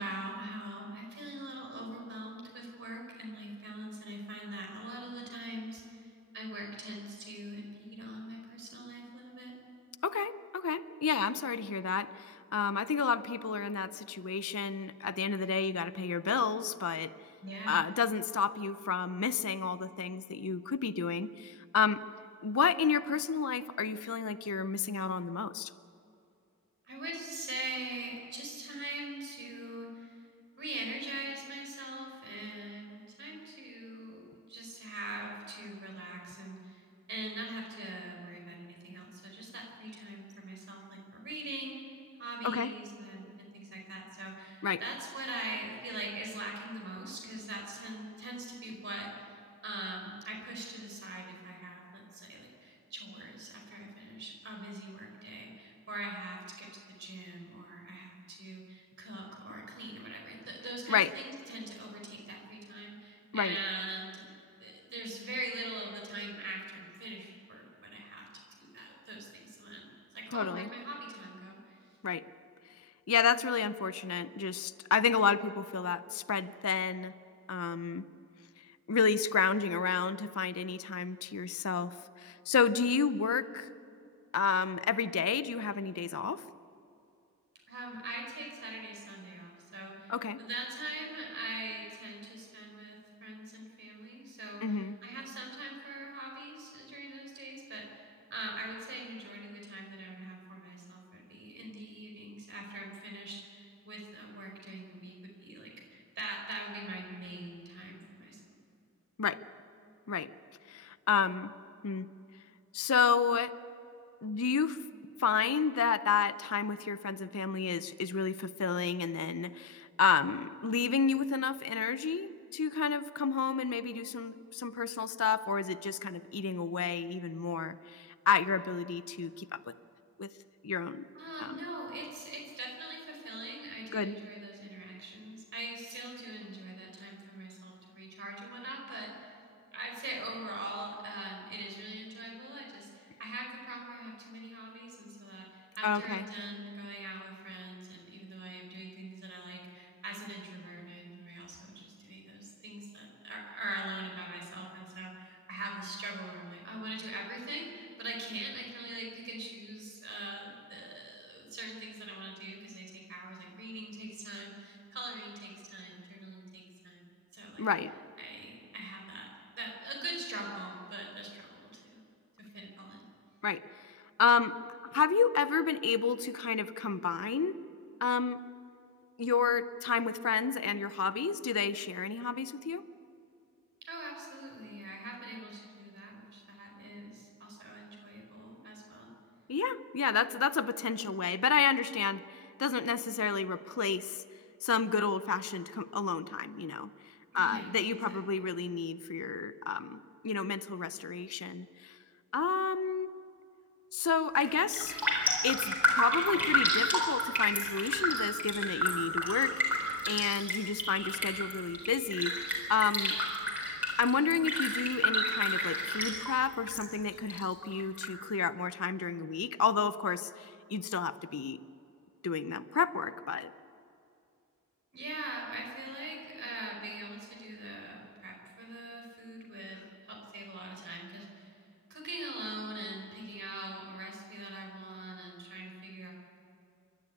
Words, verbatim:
about how I'm feeling a little overwhelmed with work and life balance. And I find that a lot of the times my work tends to impede on my personal life a little bit. Okay, okay. Yeah, I'm sorry to hear that. Um, I think a lot of people are in that situation. At the end of the day, you got to pay your bills, but uh, it doesn't stop you from missing all the things that you could be doing. Um, what in your personal life are you feeling like you're missing out on the most? I would say just time to re energize myself and time to just have to relax and and not have to worry about anything else. So just that free time for myself, like for reading, Okay, hobbies, and and things like that. So right. that's what I feel like is lacking the most because that's ten- tends to be what um I push to the side if I have, let's say, like chores after I finish a busy work day, or I have to get to the gym, or I have to cook or clean or whatever. Th- those kind of Right, things tend to overtake that free time. right. And th- there's very little of the time after I'm finished with work when I have to do that those things. So then it's like, oh, where'd Totally. my hobby time go? Right. Yeah, that's really unfortunate. Just, I think a lot of people feel that spread thin, um, really scrounging around to find any time to yourself. So, do you work um, every day? Do you have any days off? Um, I take Saturday, Sunday off. So Okay. that time I tend to spend with friends and family. So Hmm. I have some time for hobbies uh, during those days, but uh, I would say majority of the time that I would have for myself would be in the evenings after I'm finished with uh, work during the week would be like that. That would be my main time for myself. Right. Right. Um, hmm. So, do you f- find that that time with your friends and family is is really fulfilling, and then um, leaving you with enough energy to kind of come home and maybe do some some personal stuff, or is it just kind of eating away even more at your ability to keep up with with your own? Um, Um, no, it's it's definitely fulfilling. I do good. enjoy those interactions. I still do enjoy that time for myself to recharge and whatnot, but I'd say overall, um, it is really enjoyable. I just I have the proper I have too many hobbies, and so that after I'm Okay. done going out with friends, and even though I am doing things that I like as an introvert, I enjoy also just doing those things that are, are alone and by myself. And so I have this struggle where I'm like, I want to do everything, but I can't. I can only like pick and choose uh, the certain things that I want to do because they take hours. Like reading takes time, coloring takes time, journaling takes time. So like Right. I I have that that a good struggle, but a struggle to to fit it all in. Right. Um, have you ever been able to kind of combine um, your time with friends and your hobbies? Do they share any hobbies with you? Oh, absolutely. Yeah, I have been able to do that, which that is also enjoyable as well. Yeah, yeah, that's that's a potential way, but I understand doesn't necessarily replace some good old fashioned com- alone time, you know, uh, Yeah, that you probably exactly. really need for your, um, you know, mental restoration. Um, so I guess it's probably pretty difficult to find a solution to this, given that you need to work and you just find your schedule really busy. Um, I'm wondering if you do any kind of like food prep or something that could help you to clear out more time during the week. Although, of course, you'd still have to be doing that prep work, but Yeah, I feel like uh, being able to do the prep for the food would help save a lot of time because cooking alone and picking out a recipe that I want and trying to figure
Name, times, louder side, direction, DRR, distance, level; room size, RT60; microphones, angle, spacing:
voice 1, 0.0-9.5 17.4-17.8 26.9-30.3 30.6-34.2 34.5-41.8 42.2-49.1 49.6-64.3 64.6-69.9 70.1-71.9 83.3-83.4 87.7-108.5 131.1-139.3 139.7-167.7 168.2-172.1 172.4-173.0 183.8-189.1 197.3-198.5 224.9-231.6 231.9-236.1, right 1 dB, 50° right, 1 dB, 5.0 m, -43 dB
voice 2, 10.0-17.1 17.7-22.0 22.4-25.7 42.4-42.7 44.6-44.8 60.9-61.1 63.3-63.5 70.3-70.7 72.0-72.2 73.1-77.1 77.5-78.0 78.9-83.7 84.3-86.4 90.1-90.4 94.6-94.9 109.2-109.4 110.1-110.3 110.7-111.5 111.8-112.1 112.7-113.5 114.2-114.8 115.2-129.7 130.2-130.3 130.6-131.1 131.4-131.6 133.9-134.2 145.8-146.3 167.6-167.9 173.4-173.6 174.2-174.6 174.9-177.6 178.0-178.4 179.2-182.8 189.5-194.2 194.6-196.9 197.3-201.9 202.3-203.1 203.9-204.9 205.4-213.2 214.0-220.3 220.7-221.6 222.2-223.5, left 6 dB, 80° left, 15 dB, 0.6 m, -31 dB
Raindrop, 204.2-204.5 204.7-216.8 217.1-218.1 218.5-218.6, left 1 dB, 10° right, 4.2 m, -30 dB
28.5 x 12.0 x 9.7 m, 2.6 s
head